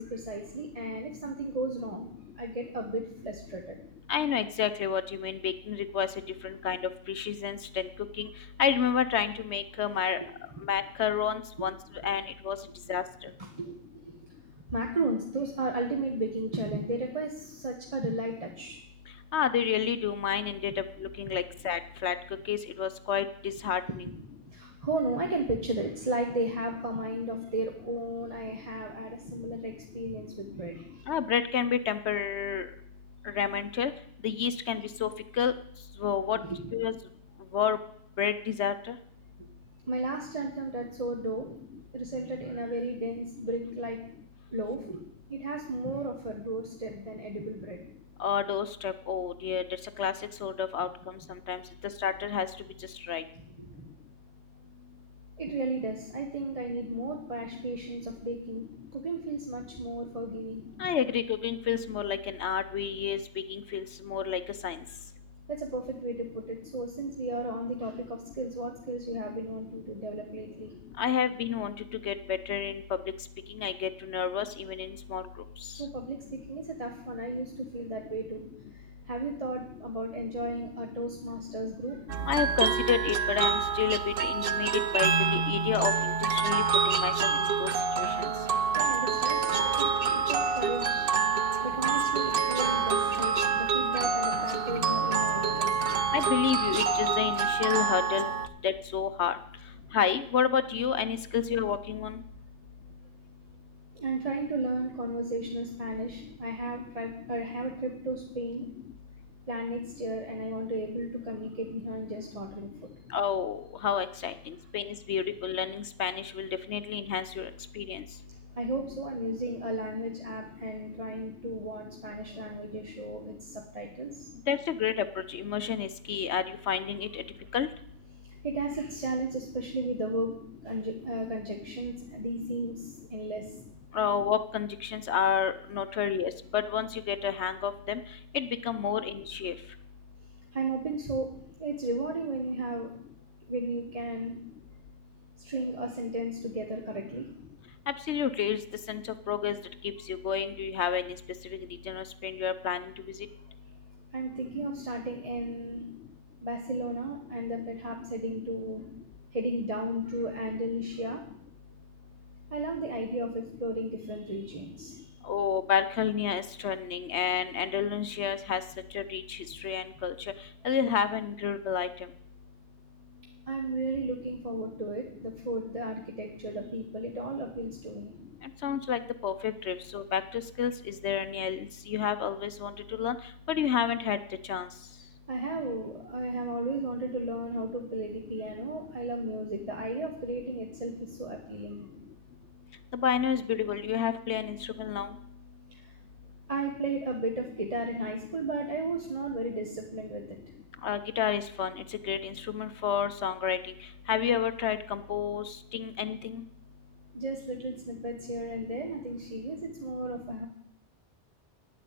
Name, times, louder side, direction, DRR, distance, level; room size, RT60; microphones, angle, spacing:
voice 1, 0.0-2.1 2.4-3.8 10.2-10.3 13.4-13.7 14.0-14.1 14.7-18.8 24.5-30.9 36.4-36.7 39.9-41.6 41.9-44.0 44.5-45.0 45.3-47.8 53.6-53.9 55.4-58.6 58.9-60.6 65.5-70.7 75.8-78.5 79.1-82.0 88.8-91.1 91.6-95.7 103.9-108.6 109.5-112.9 118.6-124.3 128.4-130.3 130.6-132.8 133.1-133.5 135.9-136.0 140.5-141.3 141.6-142.9 143.5-144.3 145.4-147.3 154.1-155.8 156.4-158.8 159.3-161.2 162.5-164.9 173.5-178.1 185.3-191.9 196.5-200.4 207.1-210.5, right 1 dB, 35° right, 1 dB, 1.2 m, -34 dB
voice 2, 4.1-6.1 6.4-6.8 7.1-7.9 8.2-8.3 8.6-10.2 10.7-11.7 12.0-12.6 12.9-13.0 19.3-20.7 21.0-22.1 22.5-23.3 23.6-24.0 31.1-32.7 33.4-33.9 34.2-35.1 35.4-35.5 36.0-36.4 36.7-36.9 37.5-37.8 38.2-38.7 48.2-49.6 50.0-50.1 50.4-50.9 51.5-51.6 52.0-52.5 53.1-53.2 60.8-63.2 63.5-64.8 71.0-71.7 72.1-72.8 73.6-75.2 82.3-84.7 84.9-87.7 88.0-88.1 96.1-98.2 98.6-99.4 99.9-102.2 113.1-117.5 117.8-118.0 124.5-127.2 127.5-127.7 133.9-138.0 138.3-139.5 148.1-148.6 148.9-149.0 149.3-149.6 150.1-151.1 151.9-152.9 165.3-168.6 168.9-169.4 169.6-170.1 170.6-171.9 178.6-180.2 180.6-182.7 183.0-183.2 183.5-184.2 184.5-184.7 192.9-195.1 200.8-201.7 202.1-203.6 204.1-205.4 205.7-206.4, left 8 dB, 75° left, 11 dB, 1.0 m, -30 dB
sound 1, 82.1-98.5, right 6 dB, 60° right, 0.8 m, -27 dB
9.9 x 9.3 x 8.3 m, 0.66 s
omnidirectional pair, 1.2 m